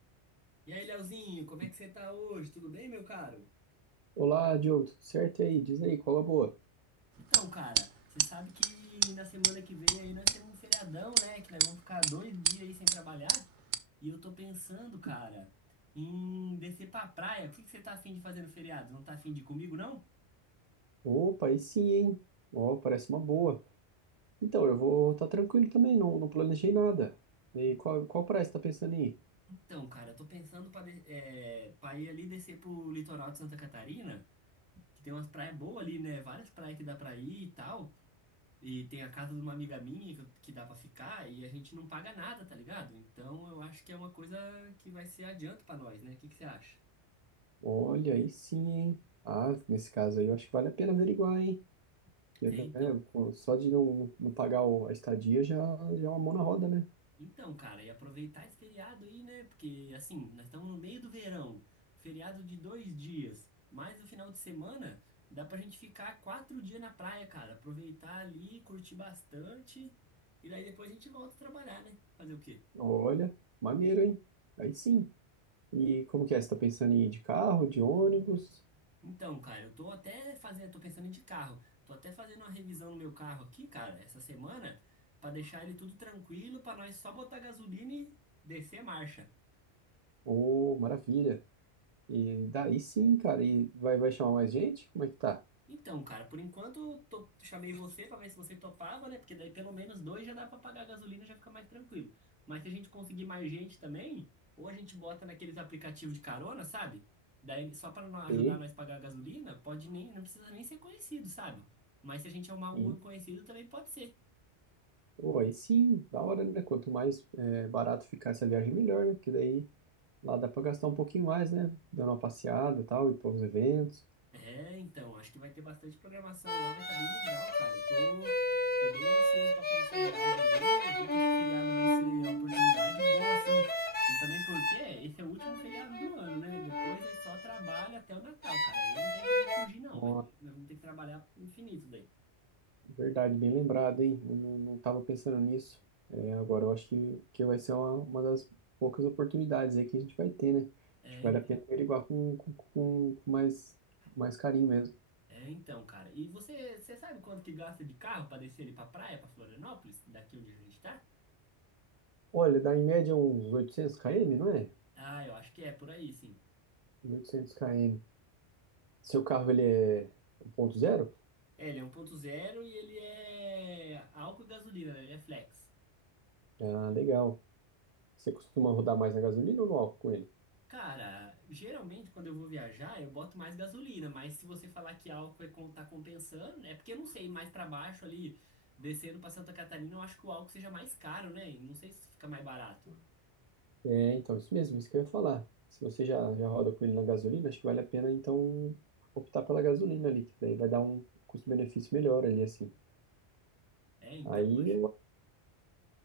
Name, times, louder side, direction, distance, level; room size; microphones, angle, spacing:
voice 1, 0.7-3.5 7.2-13.5 14.0-15.5 15.9-20.1 27.7-27.8 29.5-34.2 35.0-37.9 38.6-46.8 52.5-53.0 57.2-61.6 62.0-63.4 63.7-65.0 65.3-70.0 70.4-72.6 79.0-84.8 85.2-88.1 88.4-89.3 95.7-102.1 102.5-104.3 104.6-107.0 107.4-111.7 112.0-114.1 124.3-128.4 128.8-140.1 140.4-142.1 151.0-151.5 154.0-154.1 155.3-161.0 165.0-166.4 171.6-175.5 180.7-193.0 204.0-204.8, equal, 5° right, 2.5 m, -45 dB
voice 2, 4.2-6.5 21.0-22.2 22.5-23.6 24.4-27.1 27.5-29.1 47.6-49.0 49.2-51.6 52.4-56.9 72.7-73.3 73.6-74.2 74.6-75.1 75.7-78.6 90.3-91.4 92.1-95.4 108.3-108.6 112.7-112.9 115.2-119.7 120.2-124.0 140.0-140.2 143.0-145.8 146.1-148.4 148.8-150.7 151.2-153.6 154.2-154.9 162.3-164.7 167.0-168.0 169.0-170.1 170.6-171.1 176.6-177.4 178.2-180.2 193.8-195.4 195.8-198.8 199.2-201.0 201.5-202.7 204.3-204.9, right 6 dB, 45° right, 0.6 m, -31 dB
sound 1, 7.3-7.4 7.8-7.9 8.2-8.3 8.6-8.7 9.0-9.1 9.4-9.5 9.9-10.3 10.7-10.8 11.2-11.7 12.0-12.1 12.5-12.6 12.9-13.0 13.3-13.4 13.7-13.8, right 9 dB, 80° right, 1.0 m, -27 dB
sound 2, 126.5-134.8 135.4-137.9 138.4-139.7, left 1 dB, 10° left, 0.5 m, -31 dB
6.0 x 4.1 x 4.5 m
omnidirectional pair, 1.2 m